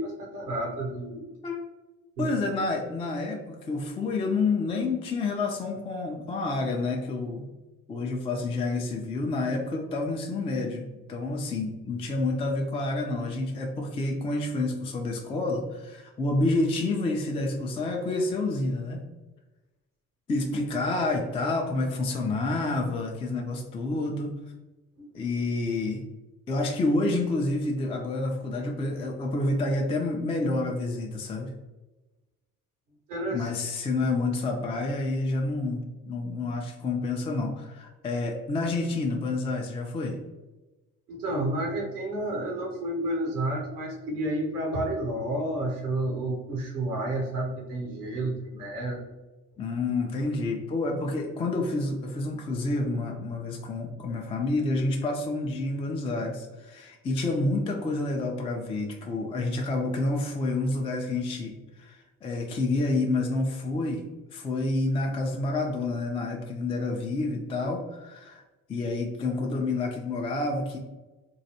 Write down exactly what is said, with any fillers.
As cataratas do, Pois é, do... na, na época que eu fui, eu não, nem tinha relação com, com a área, né? Que eu hoje eu faço engenharia civil, na época eu estava no ensino médio. Então, assim, não tinha muito a ver com a área, não. A gente, é porque, quando a gente foi na excursão da escola, o objetivo em si da excursão era conhecer a usina, né? E explicar e tal, como é que funcionava, aqueles negócios tudo. E eu acho que hoje, inclusive, de- agora na faculdade, eu apre- eu aproveitaria até melhor a visita, sabe? Mas Interessante. se não é muito sua praia, aí já não, não, não acho que compensa, não. É, na Argentina, Buenos Aires, você já foi? Então, na Argentina eu não fui em Buenos Aires, mas queria ir para Bariloche ou, ou Ushuaia, sabe? Que tem gelo, tem neve. Hum, entendi. Pô, é porque quando eu fiz, eu fiz um cruzeiro uma, uma vez com, com a minha família, a gente passou um dia em Buenos Aires. E tinha muita coisa legal para ver. Tipo, a gente acabou que não foi. Um dos lugares que a gente é, queria ir, mas não foi, foi na casa do Maradona, né? Na época ele ainda era vivo e tal. E aí tem um condomínio lá que ele morava,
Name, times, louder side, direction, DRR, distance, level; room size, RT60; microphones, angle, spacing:
voice 1, 0.0-1.2 2.2-2.3 25.0-25.1 33.1-33.5 41.1-49.0, right 1 dB, 90° right, 0 dB, 0.6 m, -30 dB
voice 2, 2.2-7.5 7.9-19.0 20.3-24.4 25.1-26.0 26.5-31.5 33.3-40.2 49.6-64.0 64.3-68.4 68.7-70.8, left 2 dB, 15° left, 1 dB, 0.3 m, -29 dB
3.1 x 2.2 x 2.7 m, 1.1 s
figure-of-eight pair, 45°, 44 cm